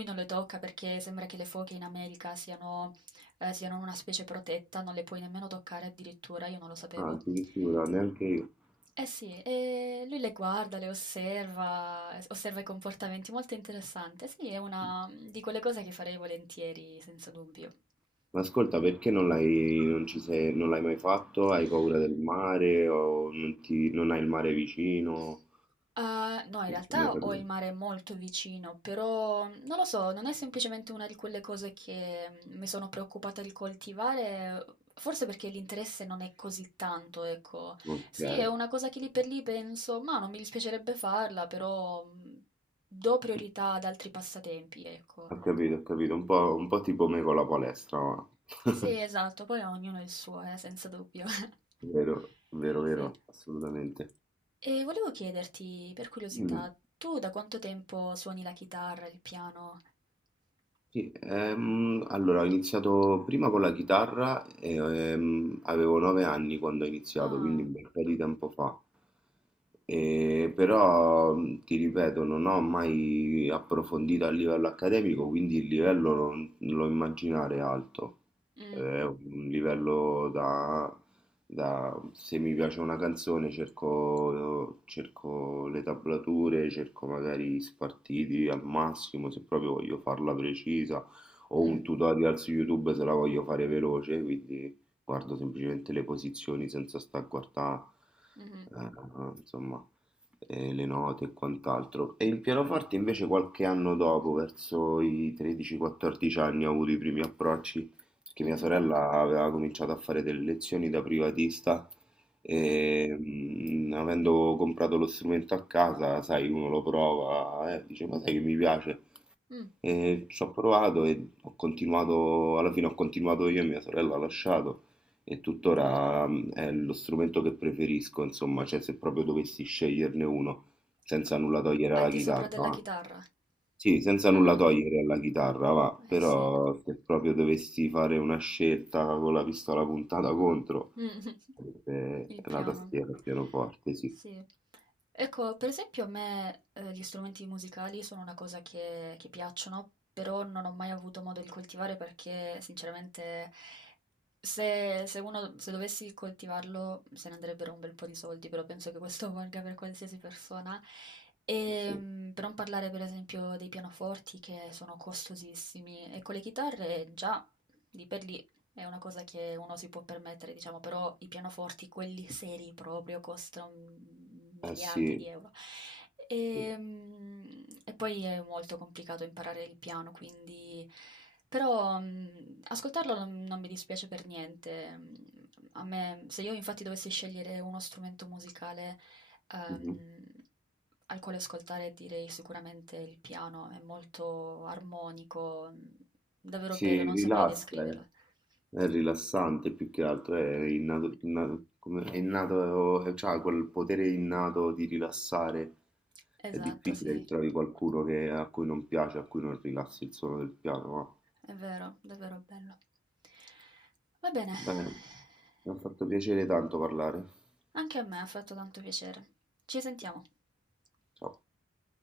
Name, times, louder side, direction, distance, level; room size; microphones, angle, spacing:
voice 1, 0.0-7.2 9.0-17.7 21.6-21.9 25.2-25.3 26.0-34.7 35.0-42.4 42.9-45.3 48.7-51.5 53.0-53.1 54.6-56.7 57.0-59.8 67.2-67.7 78.6-78.9 91.6-91.8 98.4-98.7 108.4-108.7 112.5-112.8 119.5-119.7 132.0-133.3 134.3-134.6 136.1-136.5 141.0-141.4 142.3-142.9 144.2-144.4 145.1-149.8 150.2-153.9 154.4-167.5 167.9-168.4 168.8-185.3 185.7-190.3 191.1-196.0 196.4-198.0 206.4-207.2 211.5-212.7 213.2-213.9 214.2-215.5 217.7-219.3 219.7-220.2, right 1 dB, 20° right, 0.8 m, -38 dB
voice 2, 7.0-8.5 18.3-25.4 26.9-27.3 37.8-38.4 45.3-48.9 51.8-52.3 52.5-53.1 53.5-54.1 56.3-56.7 60.9-68.8 69.9-78.1 78.8-81.0 81.5-94.7 95.1-97.9 98.7-99.8 100.5-107.9 108.4-111.9 112.4-119.0 119.8-121.3 121.6-124.8 125.3-130.6 131.1-132.8 133.8-140.9 141.9-144.1 161.9-162.0 174.6-175.2 176.5-176.6 189.7-190.0 196.7-198.0 198.7-201.6 201.9-205.7 206.5-211.1 214.7-214.9 215.7-217.3 221.2-221.3, right 1 dB, 5° right, 0.4 m, -29 dB
2.7 x 2.6 x 3.9 m
head